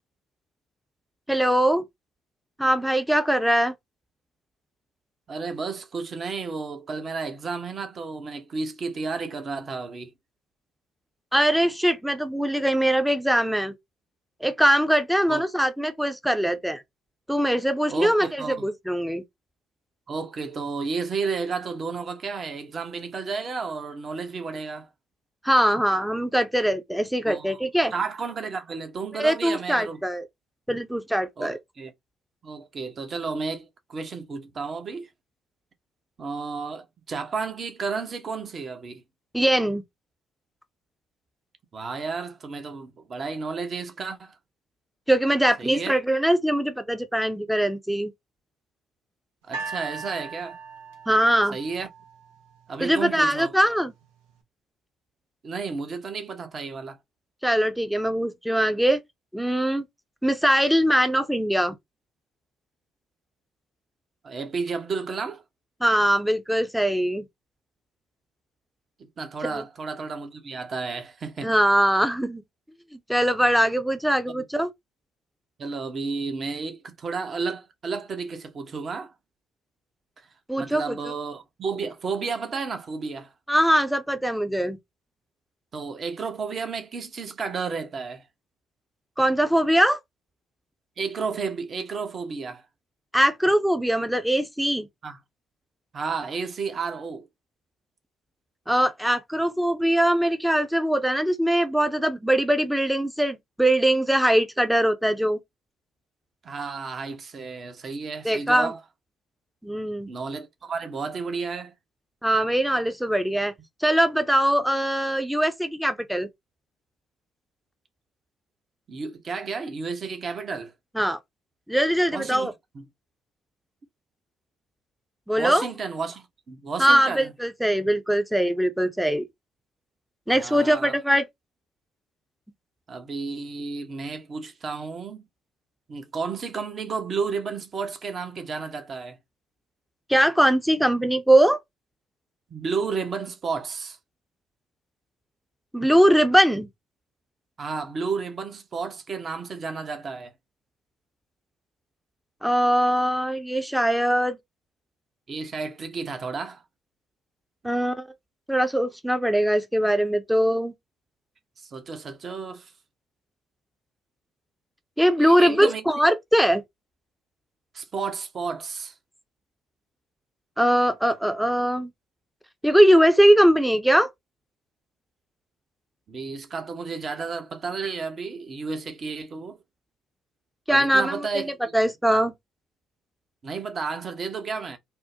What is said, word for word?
Hello. हाँ भाई, क्या कर रहा है? अरे बस कुछ नहीं, वो कल मेरा एग्जाम है ना, तो मैं क्विज की तैयारी कर रहा था अभी। अरे शिट, मैं तो भूल ही गई, मेरा भी एग्जाम है। एक काम करते हैं, हम दोनों ओ, साथ में क्विज कर लेते हैं। तू मेरे से पूछ लियो, मैं ओके तेरे तो। से पूछ लूंगी। ओके तो ये सही रहेगा, तो दोनों का क्या है, एग्जाम भी निकल जाएगा और नॉलेज भी बढ़ेगा। हाँ हाँ, हम करते रहते हैं, ऐसे ही तो करते हैं, ठीक है। स्टार्ट कौन करेगा, पहले तुम पहले करोगे तू या मैं स्टार्ट करूँ? कर। पहले तू स्टार्ट कर। ओके। ओके तो चलो, मैं एक क्वेश्चन पूछता हूँ अभी। अ, जापान की करेंसी कौन सी है अभी? येन। वाह यार, तुम्हें तो बड़ा ही नॉलेज है इसका। क्योंकि मैं सही जापानीज है। पढ़ रही हूँ ना, इसलिए मुझे पता है जापान की करेंसी। अच्छा, ऐसा है क्या? हाँ। सही है। अभी तुझे तुम बताया पूछो। तो था। नहीं, मुझे तो नहीं पता था ये वाला। चलो ठीक है, मैं पूछती हूँ आगे। Missile man of India. APJ Abdul Kalam. हाँ, बिल्कुल सही। इतना थोड़ा चल। थोड़ा थोड़ा मुझे भी आता है। हाँ। चलो, पर आगे पूछो, आगे पूछो। चलो अभी मैं एक थोड़ा अलग अलग तरीके से पूछूंगा। पूछो मतलब पूछो। फोबिया फोबिया पता है ना, फोबिया? हाँ हाँ, सब पता है मुझे। तो एक्रोफोबिया में किस चीज का डर रहता है? कौन सा फोबिया? एक्रोफेबी एक्रोफोबिया। एक्रोफोबिया मतलब ए सी। हाँ। हाँ, ए सी आर ओ। एक्रोफोबिया मेरे ख्याल से वो होता है ना, जिसमें बहुत ज्यादा बड़ी बड़ी बिल्डिंग से बिल्डिंग से हाइट्स का डर होता है जो। हाँ, हाइट से सही है, सही देखा। जवाब। हम्म। नॉलेज तो हमारी बहुत ही बढ़िया है। हाँ, मेरी नॉलेज तो बढ़िया है। चलो अब बताओ, यू एस ए की कैपिटल। यू क्या क्या यूएसए की कैपिटल? हाँ, जल्दी जल्दी बताओ। वॉशिंगटन। बोलो। वॉशिंगटन वॉशिंगटन हाँ, वॉशिंगटन। बिल्कुल सही, बिल्कुल सही, बिल्कुल सही। नेक्स्ट पूछो हाँ। फटाफट। अभी मैं पूछता हूँ। कौन सी कंपनी को ब्लू रिबन स्पॉट्स के नाम के जाना जाता है? क्या? कौन सी कंपनी को? Blue ribbon spots. Blue ribbon? हाँ, ब्लू रिबन स्पॉट्स के नाम से जाना जाता है। आ, ये शायद। ये शायद ट्रिकी था थोड़ा। आ, थोड़ा सोचना पड़ेगा इसके बारे में तो। सोचो सोचो। ये ब्लू रिबन एकदम इजी। स्कॉर्प्स है। Spots spots. आ, आ, आ, आ, ये कोई यू एस ए की कंपनी है क्या? भी इसका तो मुझे ज्यादातर पता नहीं है अभी। यूएसए की है तो वो। क्या पर इतना नाम है? पता मुझे है नहीं कि। पता इसका। नहीं पता, आंसर दे दो क्या मैं?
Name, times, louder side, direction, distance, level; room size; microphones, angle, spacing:
voice 1, 1.3-1.8 2.6-3.7 11.3-13.7 14.4-16.8 17.3-19.2 25.4-27.9 29.2-30.2 30.7-31.6 39.3-39.8 45.1-48.1 51.1-51.6 52.8-53.9 57.4-59.0 59.3-59.8 60.2-61.8 65.8-67.3 71.4-72.4 72.9-74.7 80.5-81.0 83.5-84.8 89.2-90.0 93.1-94.9 98.7-105.4 108.2-108.7 109.6-110.1 112.2-113.5 113.8-116.3 121.0-121.2 121.7-122.5 125.3-125.7 126.8-129.2 130.3-131.3 140.1-141.6 145.7-146.7 152.4-154.4 157.6-158.1 158.5-160.7 165.0-166.6 170.6-171.9 172.6-174.1 180.7-181.4 181.7-182.3, right 1 dB, 5° right, 0.6 m, -21 dB
voice 2, 5.3-10.1 15.3-15.4 17.9-18.7 20.1-24.9 27.2-27.6 27.9-30.0 31.4-31.9 32.4-35.1 36.2-39.0 41.7-44.4 45.6-45.9 49.5-50.6 51.5-51.9 52.7-53.5 55.4-57.0 64.2-65.4 69.2-71.5 74.3-74.4 75.6-79.1 80.6-83.3 85.7-88.3 91.0-92.6 95.0-95.2 95.9-97.3 106.4-108.8 110.1-111.7 118.9-120.7 122.1-122.5 122.7-122.8 125.4-127.3 130.3-131.0 132.9-135.3 135.9-139.2 142.5-144.0 147.6-150.3 155.3-156.6 161.6-162.7 165.2-165.8 167.7-168.9 176.1-179.6 180.7-181.7 183.4-184.8, right 4 dB, 45° right, 0.8 m, -32 dB
sound 1, 49.5-52.7 53.5-53.6, right 4 dB, 85° right, 0.7 m, -38 dB
3.5 x 2.1 x 2.7 m
hypercardioid pair, 50°, 0 cm